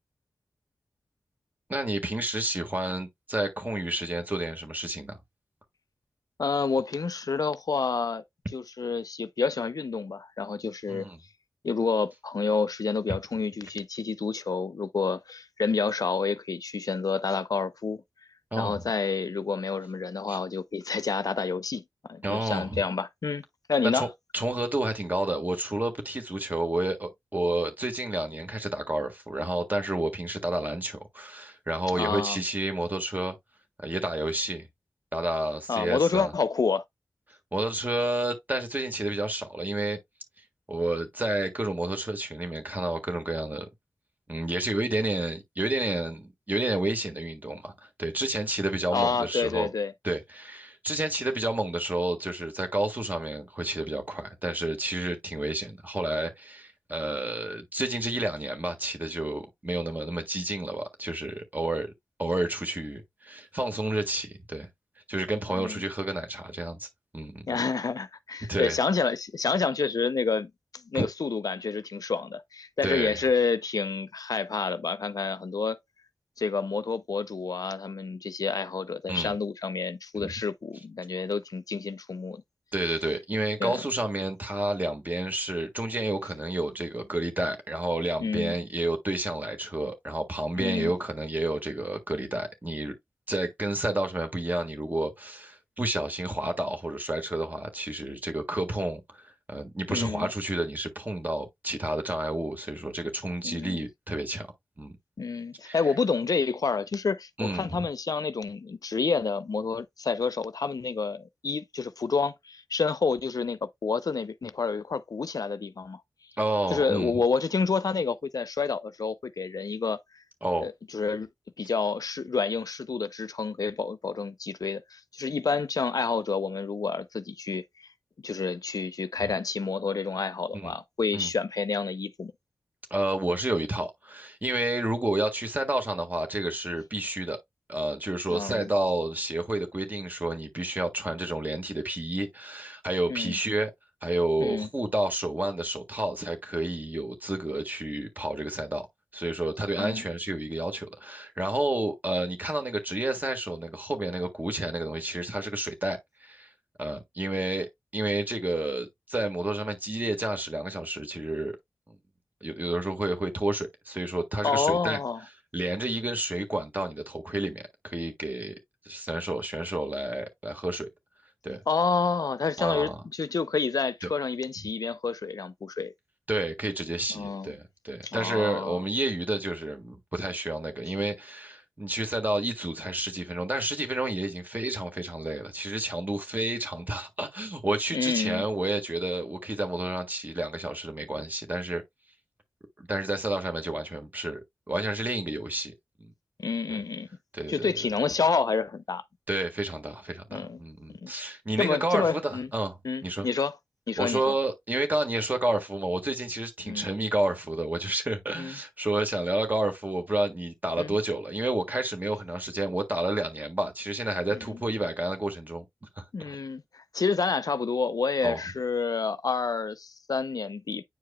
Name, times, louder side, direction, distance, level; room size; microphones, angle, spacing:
voice 1, 1.7-5.2 10.9-11.2 18.5-18.9 20.3-20.4 22.2-22.8 23.8-24.1 24.3-33.3 33.8-34.7 35.1-36.3 37.5-40.0 40.7-43.7 44.3-49.7 50.0-61.9 62.2-64.7 65.1-66.9 67.1-67.5 68.5-68.8 70.9-71.1 72.8-73.2 79.1-79.3 80.1-80.3 82.7-93.0 93.3-104.5 104.8-104.9 105.6-105.8 107.4-107.8 116.4-117.1 120.4-120.6 130.5-130.7 131.1-131.3 132.9-137.4 137.7-143.7 144.0-148.8 149.1-156.5 156.8-161.6 161.9-162.0 162.4-165.0 165.5-168.6 168.8-170.9 171.4-171.6 172.6-173.0 176.3-191.8 192.8-195.7 196.0-196.1 196.7-196.8 197.3-197.8 199.3-202.8 203.0-203.3 204.0-215.6 216.0-216.4 218.2-218.4, right 1 dB, 25° right, 1.6 m, -30 dB
voice 2, 6.4-8.2 8.5-11.1 11.6-18.0 18.6-21.8 22.1-23.4 23.7-24.1 31.9-32.4 35.7-36.8 48.9-49.9 65.5-65.8 67.5-70.5 70.9-75.8 76.4-82.4 83.6-83.8 88.2-88.5 90.5-90.9 99.9-100.3 103.4-103.8 105.2-116.0 116.7-120.2 120.6-121.3 121.6-127.9 128.2-132.3 138.3-138.7 143.1-143.4 144.4-144.7 149.8-150.0 164.4-165.2 171.7-175.9 177.1-177.5 178.0-178.8 187.9-188.4 196.4-197.1 197.5-199.0 200.3-200.6 201.0-201.1 201.6-202.5 202.8-203.6 203.9-204.3 206.6-206.9 208.4-208.5 210.8-211.0 214.3-214.4 216.1-220.8, left 5 dB, 65° left, 0.5 m, -29 dB
9.3 x 4.8 x 2.2 m
wide cardioid pair, 60°, 7 cm